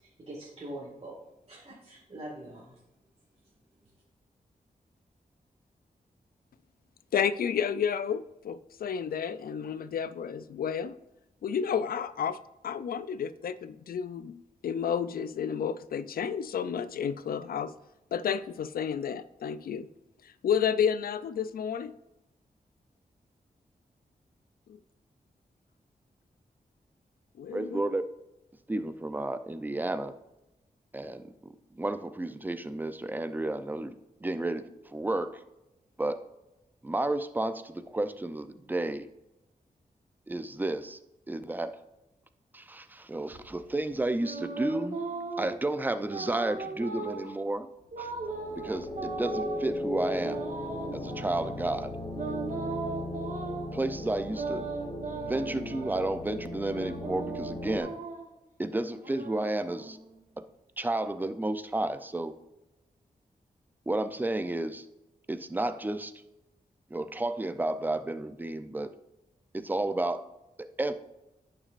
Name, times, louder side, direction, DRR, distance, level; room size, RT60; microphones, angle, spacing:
voice 1, 0.0-1.2 1.5-2.8, right 1 dB, 40° right, -6 dB, 1.8 m, -43 dB
voice 2, 7.1-11.0 11.4-12.4 12.6-17.7 18.1-19.9 20.2-21.9 27.4-27.8, left 7 dB, 80° left, 14 dB, 0.4 m, -31 dB
voice 3, 27.5-28.0 28.7-30.1 30.9-31.3 31.7-33.9 34.2-35.4 36.0-36.2 36.8-39.1 40.3-41.0 41.3-41.7 42.5-45.0 45.4-47.7 48.0-48.1 48.6-50.4 50.9-51.9 53.7-54.7 55.2-58.0 58.6-60.0 60.4-60.5 60.8-62.3 63.9-64.9 65.3-66.1 66.9-68.9 69.5-70.3 70.6-70.9, right 2 dB, 10° right, 11 dB, 0.5 m, -32 dB
sound 1, 43.3-45.6 46.1-47.3 47.9-49.6 50.2-51.6 52.1-53.7 54.3-56.1 56.7-58.3 58.9-60.3, right 4 dB, 60° right, 1.2 m, -38 dB
sound 2, 48.0-57.8, left 1 dB, 35° left, 1.1 m, -37 dB
10.5 x 6.1 x 2.5 m, 0.93 s
wide cardioid pair, 110°, 15 cm